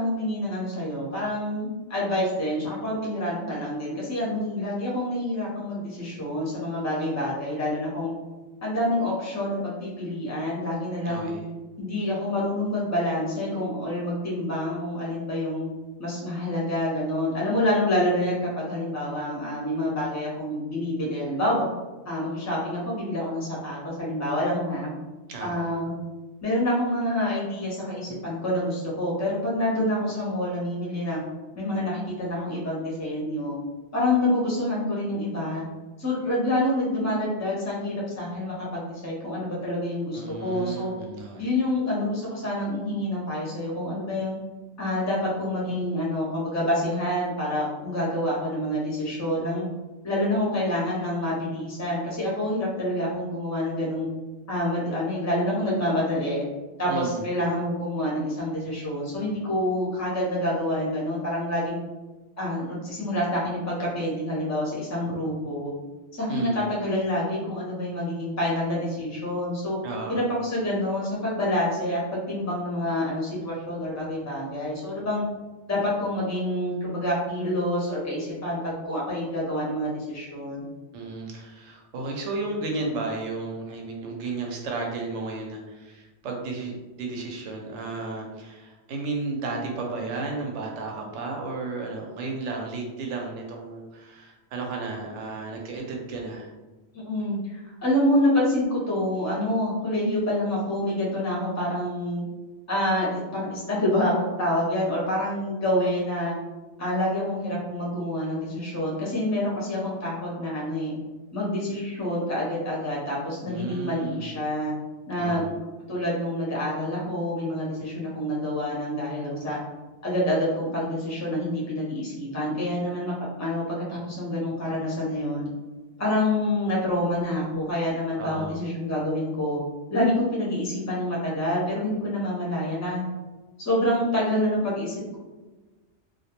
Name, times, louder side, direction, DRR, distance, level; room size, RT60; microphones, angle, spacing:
voice 1, 0.0-8.1 8.6-11.4 11.8-15.6 16.0-21.7 22.1-24.9 25.4-26.0 26.4-31.2 31.6-33.6 33.9-35.6 36.0-40.9 41.4-44.4 44.8-49.7 50.0-54.1 54.5-56.4 56.8-61.8 62.4-65.7 66.1-69.8 70.1-75.2 75.7-80.7 96.9-102.2 102.7-106.3 106.8-110.9 111.3-114.7 115.1-115.4 115.9-119.6 120.0-125.5 126.0-129.6 129.9-133.0 133.6-135.2, left 1 dB, 20° left, -5 dB, 0.5 m, -27 dB
voice 2, 11.0-11.4 25.3-25.7 40.1-41.5 56.9-57.2 66.3-66.6 69.8-70.2 80.9-96.5 113.5-114.3 115.2-115.5 128.2-128.5, right 3 dB, 80° right, 1 dB, 0.9 m, -33 dB
2.2 x 2.1 x 2.8 m, 1.2 s
omnidirectional pair, 1.2 m